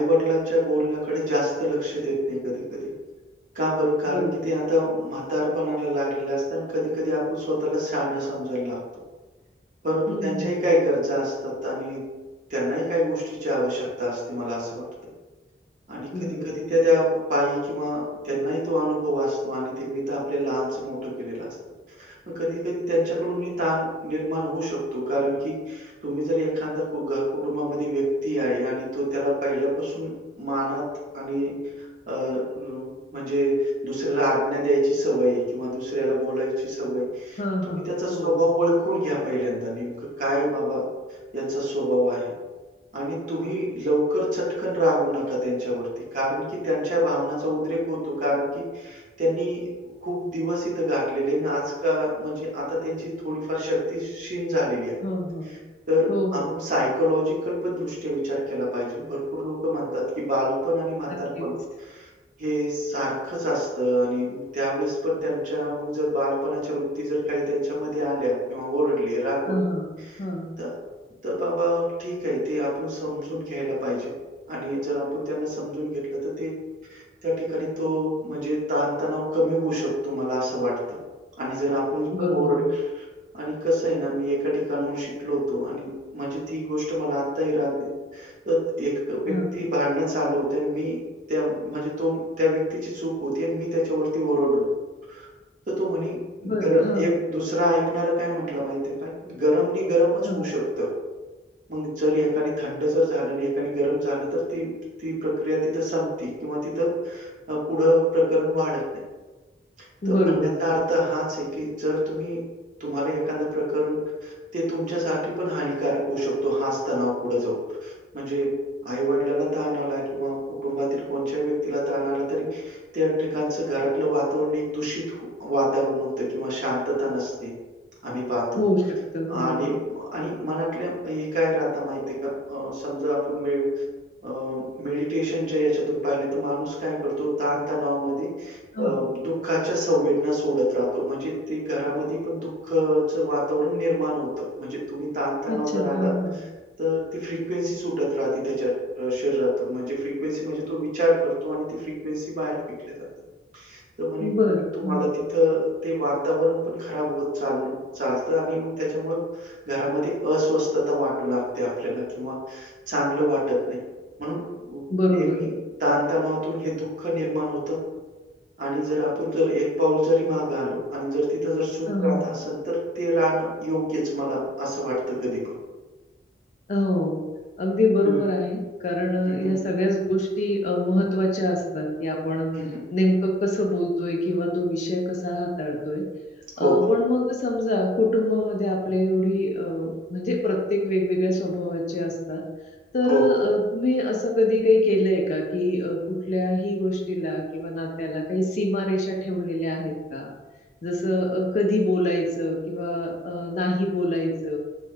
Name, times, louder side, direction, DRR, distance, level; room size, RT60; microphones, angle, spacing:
voice 1, 0.0-2.9 3.5-8.8 9.8-12.0 12.5-14.9 15.9-21.6 22.0-30.1 30.4-30.9 31.1-40.8 41.3-42.3 42.9-49.6 50.0-55.0 55.9-61.5 61.9-62.1 62.4-69.6 70.6-70.7 71.2-74.1 74.5-76.6 76.9-81.0 81.4-83.0 83.3-91.0 91.3-94.7 95.1-95.3 95.7-100.9 101.7-104.7 105.0-109.0 110.1-112.4 112.8-118.5 118.8-127.5 128.0-128.6 129.3-133.8 134.2-146.1 146.8-153.0 153.5-154.3 154.8-163.8 164.2-164.8 165.1-165.5 165.8-167.8 168.6-175.5 178.0-178.2 179.3-179.5 182.5-182.7 186.6-186.9 193.0-193.4, equal, 45° right, -5 dB, 0.8 m, -26 dB
voice 2, 4.1-4.4 10.1-10.5 16.1-16.6 37.4-38.4 55.0-55.5 56.1-56.5 61.1-61.5 69.4-69.9 70.2-70.5 82.1-82.7 89.3-89.7 96.4-97.1 100.2-100.4 110.0-110.5 128.6-128.8 129.1-129.7 138.7-139.0 145.5-146.4 154.2-155.1 164.9-165.5 171.9-172.3 176.7-177.2 177.6-182.5 182.9-186.0 186.6-192.4 192.9-200.3 200.8-204.6, left 1 dB, 40° left, 2 dB, 0.4 m, -25 dB
3.1 x 2.3 x 3.1 m, 1.2 s
head